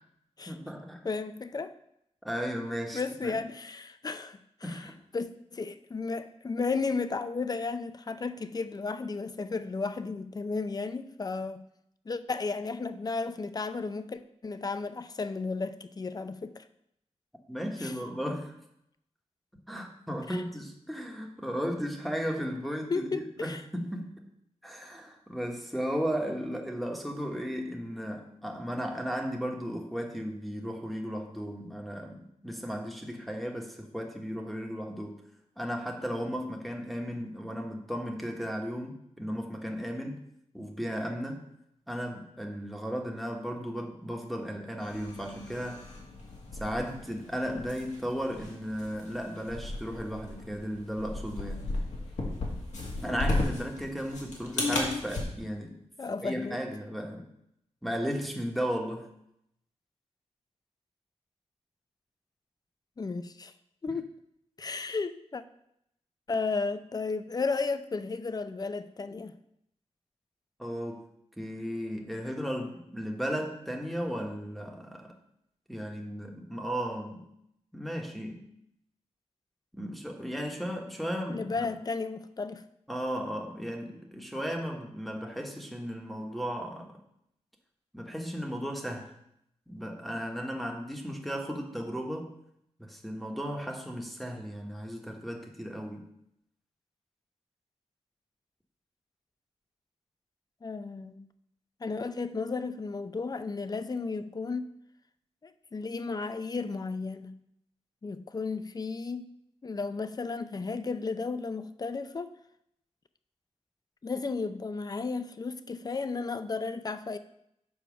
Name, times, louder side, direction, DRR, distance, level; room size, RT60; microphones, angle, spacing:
voice 1, 0.5-1.0 2.2-3.4 4.6-4.9 17.5-18.6 19.7-24.2 24.6-35.1 35.6-40.2 40.5-41.4 41.9-45.8 46.5-51.7 53.0-55.8 56.2-57.3 57.8-59.1 70.6-71.0 71.4-75.2 75.7-77.3 77.7-78.4 79.7-81.7 82.9-86.9 87.9-89.1 89.7-92.3 92.8-96.1, equal, ahead, 1 dB, 1.2 m, -35 dB
voice 2, 1.0-1.8 2.9-11.6 12.1-16.7 17.8-17.9 20.3-20.4 22.9-23.6 56.0-56.6 63.0-63.5 63.8-64.1 64.6-65.4 66.3-69.3 81.3-82.6 100.6-101.3 101.8-104.7 105.4-107.4 108.0-109.2 109.6-112.3 114.0-117.2, left 4 dB, 35° left, 11 dB, 0.5 m, -34 dB
sound 1, 44.8-55.2, left 2 dB, 80° left, 2.0 m, -35 dB
7.1 x 4.5 x 6.1 m, 0.76 s
wide cardioid pair, 90°, 12 cm